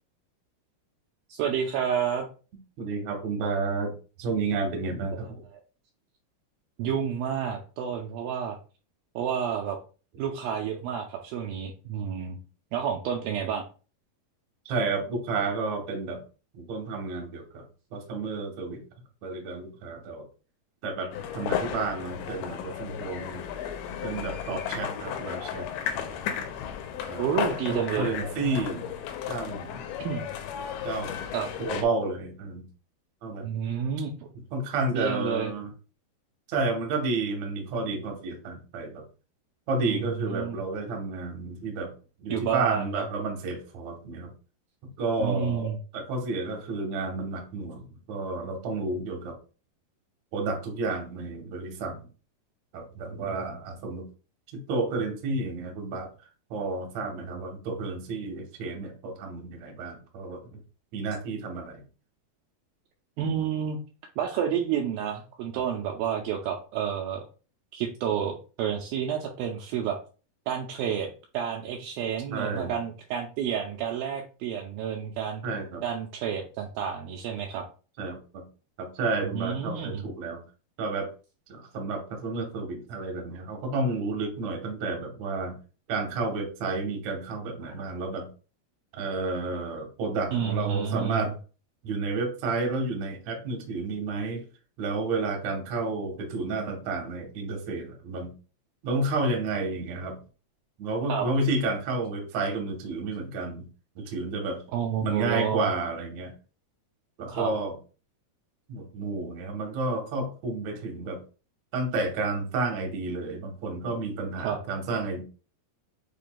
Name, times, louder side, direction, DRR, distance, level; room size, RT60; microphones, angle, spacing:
voice 1, 1.3-2.3 5.5-5.6 6.8-8.6 9.2-9.8 10.2-12.4 12.7-13.6 27.2-28.1 30.0-30.3 31.3-31.5 33.4-34.1 34.9-35.5 39.8-40.6 42.3-43.0 45.2-45.8 63.2-63.8 64.2-67.2 67.7-70.0 70.5-75.4 75.8-77.6 79.3-80.0 87.7-87.9 90.3-91.3 101.1-101.3 104.7-105.7 107.3-107.5 114.4-114.6, right 8 dB, 85° right, 1 dB, 2.1 m, -30 dB
voice 2, 2.8-5.4 14.7-16.2 16.5-17.6 17.9-18.8 19.2-20.3 20.8-23.4 24.0-26.5 27.0-27.3 27.7-28.9 29.3-29.8 30.8-31.1 31.6-32.7 33.2-33.5 34.5-35.7 36.5-39.0 39.7-41.9 42.2-44.3 45.0-49.4 50.3-52.0 52.7-54.1 54.5-56.1 56.5-60.4 60.9-61.8 72.3-72.8 75.4-75.8 78.0-78.4 78.8-80.4 80.8-81.1 81.5-85.6 85.9-88.3 88.9-91.3 91.8-94.5 94.8-98.3 98.8-100.2 100.8-103.7 104.0-104.6 105.0-106.3 107.2-107.8 108.7-111.2 111.7-115.2, right 3 dB, 70° right, 2 dB, 1.7 m, -31 dB
sound 1, 21.1-31.8, left 9 dB, 80° left, 2.5 m, -34 dB
6.8 x 3.3 x 2.2 m, 0.35 s
omnidirectional pair, 4.6 m